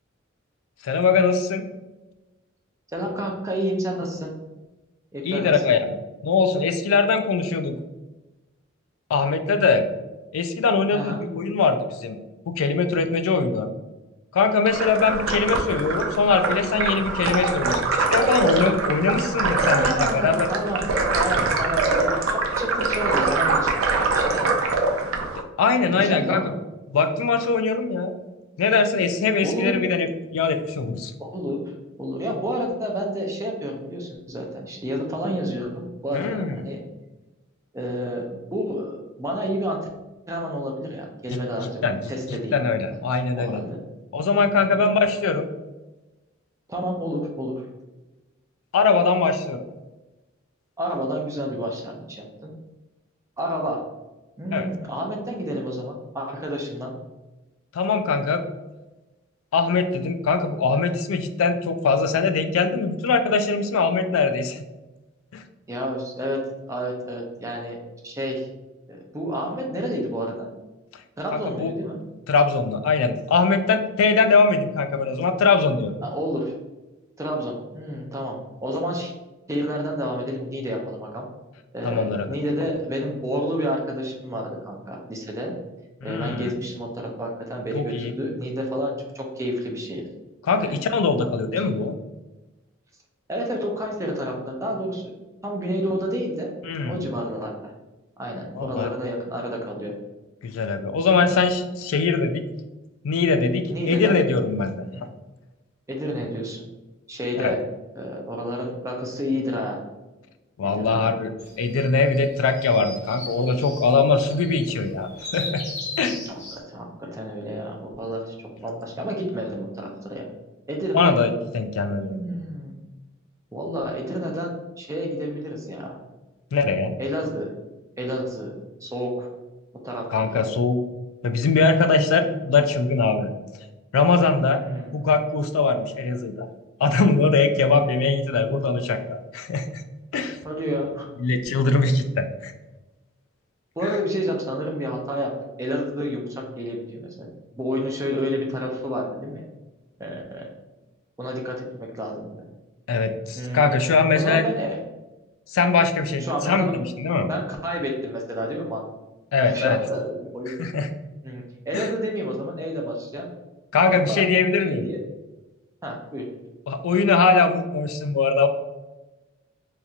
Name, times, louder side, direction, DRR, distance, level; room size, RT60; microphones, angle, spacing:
voice 1, 0.8-1.7 5.2-6.0 6.2-7.7 9.1-9.9 10.3-12.2 12.5-13.7 14.3-20.5 25.4-26.5 26.9-28.1 28.6-31.1 36.1-36.6 41.8-42.0 42.5-43.6 44.1-45.5 48.7-49.7 54.5-54.7 57.7-58.4 59.5-64.6 65.3-65.4 71.3-71.7 72.3-75.9 81.8-82.3 86.0-86.5 87.7-88.1 90.5-92.0 96.7-97.1 98.6-98.9 100.4-102.4 103.0-104.8 107.4-107.5 110.6-111.3 111.6-115.6 116.0-116.2 120.9-122.2 126.5-126.9 130.1-130.8 131.2-133.3 133.9-134.6 134.9-136.5 136.8-139.7 140.1-140.4 141.2-142.5 152.9-154.5 155.5-156.7 157.0-157.3 159.3-159.8 160.6-160.9 161.7-161.9 163.7-164.9 166.7-168.5, left 4 dB, 90° left, 10 dB, 0.3 m, -21 dB
voice 2, 2.9-4.3 5.1-5.6 10.9-11.2 19.6-20.8 21.1-24.7 25.0-25.1 25.8-26.5 29.4-29.8 31.2-36.8 37.7-39.8 40.3-42.6 42.9-43.0 43.3-43.8 44.7-44.8 46.7-47.7 50.8-52.5 53.4-53.8 54.4-56.9 65.7-67.8 68.0-68.5 68.9-70.5 71.2-72.0 76.0-76.5 77.2-79.1 79.5-81.3 81.7-85.5 86.0-90.0 90.6-90.7 91.6-91.7 93.3-95.0 95.4-96.5 96.8-97.7 98.2-99.9 103.7-104.2 104.8-105.1 105.9-106.6 107.1-107.6 108.0-109.8 110.6-111.1 116.3-118.3 118.6-120.3 120.7-121.1 122.0-122.8 123.5-126.0 127.0-127.5 128.0-129.3 129.8-130.3 134.6-135.0 137.7-138.0 140.4-141.1 141.6-141.7 143.8-145.3 145.6-147.3 147.6-149.4 150.0-150.5 151.2-152.3 153.4-153.8 154.1-154.8 156.2-156.7 157.2-158.8 159.4-160.6 161.2-163.3 163.9-164.3 164.7-165.1 165.8-166.3, equal, 15° right, 0 dB, 0.5 m, -29 dB
sound 1, 14.7-25.4, right 3 dB, 90° right, 0.5 m, -23 dB
sound 2, 111.4-116.6, left 3 dB, 35° left, 1.0 m, -37 dB
3.9 x 2.9 x 2.4 m, 1.1 s
head